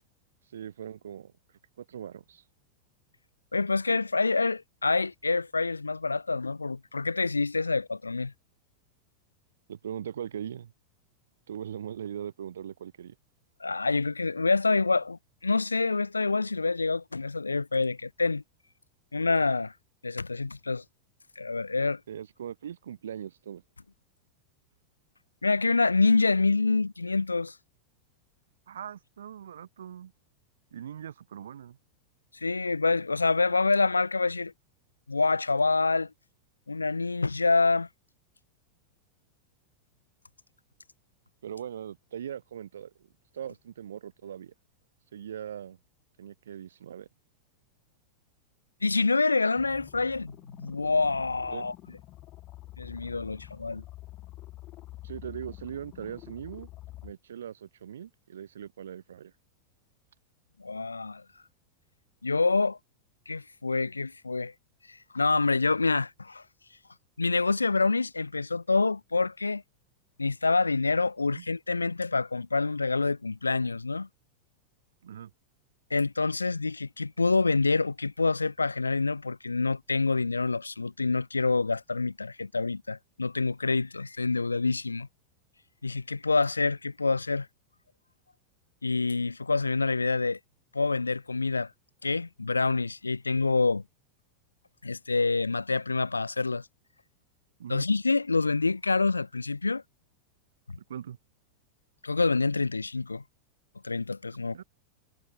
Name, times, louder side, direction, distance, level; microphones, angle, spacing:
voice 1, 0.5-1.3 1.8-2.4 9.7-10.7 11.5-13.1 22.1-23.6 28.7-30.1 30.7-31.8 41.4-42.9 43.3-44.5 45.1-45.8 46.2-47.1 51.5-51.6 55.0-56.7 57.0-59.3 71.2-71.5 75.0-75.3 97.6-97.9 100.8-101.2 104.5-104.6, right 9 dB, 65° right, 3.3 m, -40 dB
voice 2, 3.5-8.3 13.6-18.4 19.1-19.7 20.0-20.8 21.4-22.0 25.4-27.5 32.4-34.5 35.1-36.1 36.7-37.9 48.8-51.7 52.8-53.8 60.6-61.2 62.2-62.8 63.3-64.5 64.9-66.4 67.2-69.6 70.2-74.1 75.9-85.1 85.8-87.5 88.8-90.4 90.7-91.7 92.0-93.8 94.8-96.6 97.7-99.8 100.7-100.8 102.0-103.2 103.8-104.6, left 3 dB, 80° left, 0.4 m, -27 dB
sound 1, 49.6-57.1, left 16 dB, 35° left, 5.2 m, -47 dB
figure-of-eight pair, 90°, 0 cm